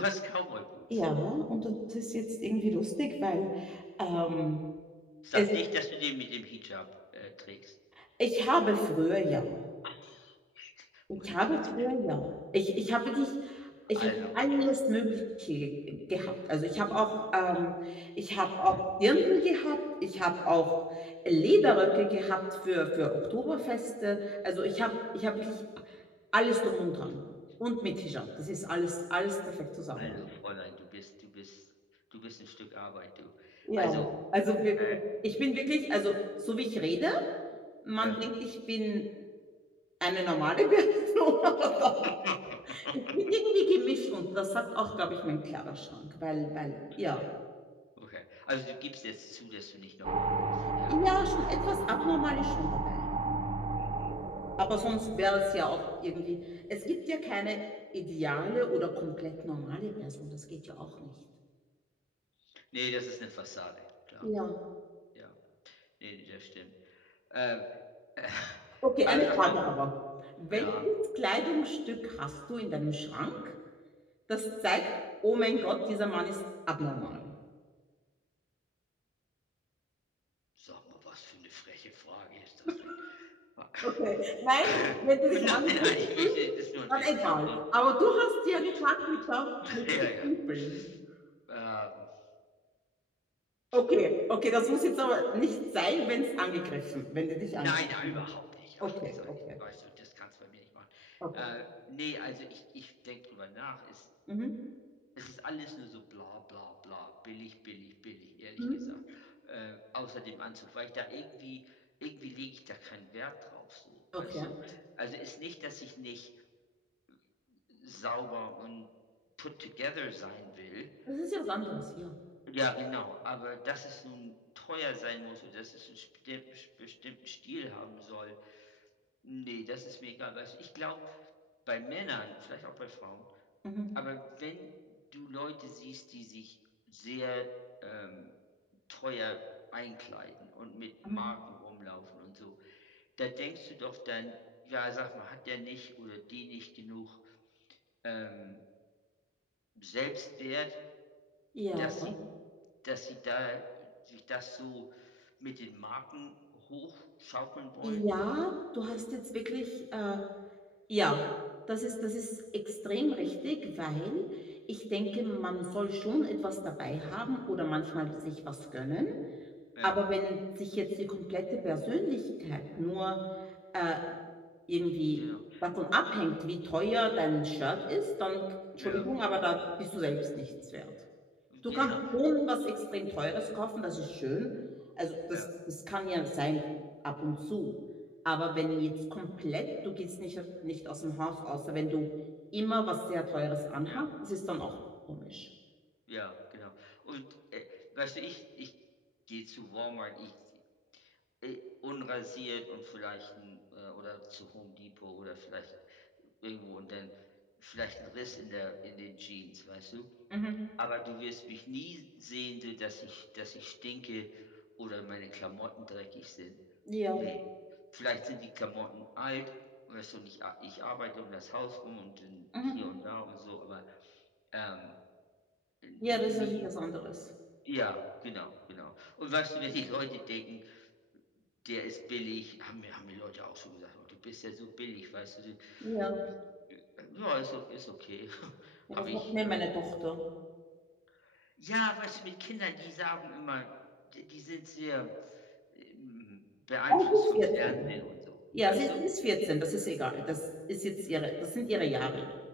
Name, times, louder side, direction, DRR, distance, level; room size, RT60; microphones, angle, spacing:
voice 1, 0.0-0.9 5.2-6.9 7.1-7.8 9.8-11.5 13.9-14.6 30.0-31.6 32.1-34.1 34.8-35.0 38.0-38.2 42.2-42.9 47.0-47.3 48.0-51.0 53.7-54.1 62.5-64.3 65.1-65.3 65.6-67.6 68.2-69.5 70.5-70.8 80.6-82.7 83.1-83.3 83.7-84.0 84.6-85.0 85.3-87.1 87.5-87.6 88.5-88.8 89.6-90.3 90.5-91.0 91.5-92.1 97.4-99.3 99.6-104.1 105.2-108.6 108.9-116.3 117.7-118.9 119.4-120.9 122.5-128.8 129.2-131.2 131.7-133.2 133.9-134.7 135.1-136.6 136.9-137.5 137.8-138.3 138.9-139.4 139.7-144.3 144.6-147.3 148.0-148.6 149.8-150.7 151.8-152.1 152.8-158.0 169.8-170.0 175.2-175.6 178.8-179.1 181.5-182.0 185.3-185.5 193.8-194.1 196.1-197.2 197.5-198.7 199.3-200.3 200.9-201.1 201.4-206.1 206.4-207.1 207.6-210.0 210.8-216.6 217.1-217.4 217.9-219.5 219.9-222.5 222.7-224.2 224.5-224.9 225.8-226.7 227.6-230.9 231.6-236.0 236.2-236.3 236.7-239.6 241.2-243.7 244.1-247.0 247.6-248.4 248.7-249.0, left 3 dB, 80° left, 6 dB, 2.8 m, -40 dB
voice 2, 0.9-4.7 5.3-5.4 8.0-9.5 11.2-14.1 14.3-22.4 22.6-25.6 26.3-27.3 27.6-30.2 33.6-34.0 34.3-35.0 35.2-36.1 36.4-37.2 37.8-38.3 38.7-39.0 40.0-41.9 43.1-47.3 50.9-53.1 54.6-56.4 56.7-57.6 57.9-61.1 64.2-64.5 68.8-69.9 70.4-73.5 74.3-74.8 75.2-76.4 76.7-77.3 82.6-83.2 83.8-84.8 85.0-85.9 86.2-86.4 86.9-89.8 90.2-90.8 93.7-97.7 98.8-99.1 99.5-99.6 101.2-101.3 104.3-104.5 108.6-108.8 114.1-114.5 121.1-122.1 133.6-133.9 141.0-141.2 151.5-152.1 157.8-160.2 160.9-161.2 161.7-162.3 162.8-164.2 164.7-169.1 169.8-173.2 173.7-174.0 174.7-175.2 175.6-178.4 178.7-180.4 180.7-180.9 181.6-184.5 185.0-185.4 185.9-186.6 187.2-187.7 188.2-192.0 192.5-194.8 195.1-195.5 210.3-210.5 216.9-217.2 222.5-222.8 226.0-227.2 235.8-236.2 238.9-239.1 239.3-240.2 246.9-247.9 248.5-250.4 250.7-252.2, equal, 5° right, -1 dB, 4.4 m, -31 dB
horror whispers, 50.0-56.5, right 3 dB, 35° right, 1.2 m, -34 dB
28.5 x 28.5 x 6.4 m, 1.5 s
head